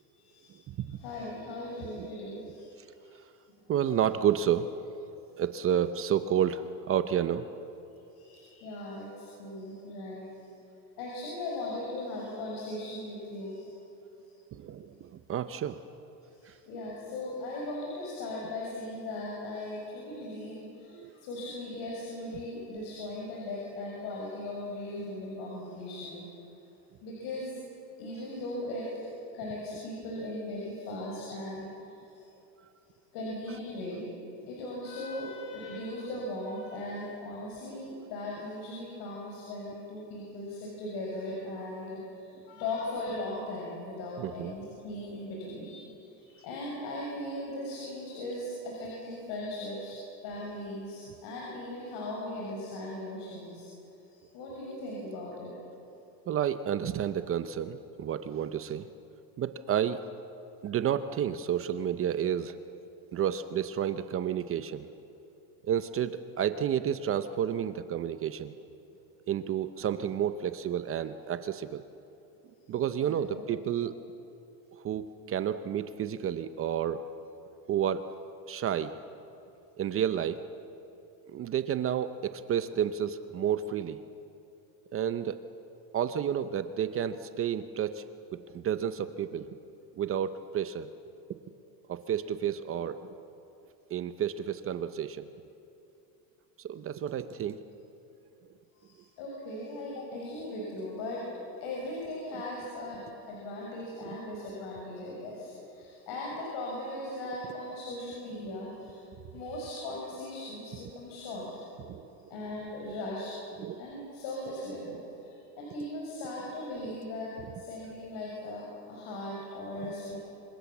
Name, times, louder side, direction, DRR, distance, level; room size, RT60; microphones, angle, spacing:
voice 1, 0.1-3.2 8.1-10.5 11.0-13.8 14.3-14.4 16.3-26.2 27.0-27.6 28.0-32.3 33.1-34.1 34.5-50.0 50.2-53.7 54.0-55.5 73.0-73.4 98.7-101.2 101.6-111.7 112.3-113.3 113.6-120.2, left 1 dB, 55° left, -2 dB, 6.7 m, -38 dB
voice 2, 0.7-1.0 3.7-4.7 5.4-7.5 14.5-15.8 16.5-16.6 20.9-21.1 44.2-44.5 56.3-58.9 59.4-60.0 60.6-62.6 63.1-64.9 65.6-68.5 69.3-71.8 72.7-74.0 74.8-77.0 77.7-78.1 78.5-79.0 79.8-80.4 81.3-84.0 84.9-85.4 85.9-88.0 88.3-89.5 90.0-90.9 91.9-93.2 93.9-95.3 96.6-97.6 104.1-104.2 111.8-112.1 113.6-113.8, right 9 dB, 30° right, 11 dB, 0.8 m, -30 dB
27.0 x 25.5 x 7.3 m, 2.9 s
supercardioid pair, 140°, 47 cm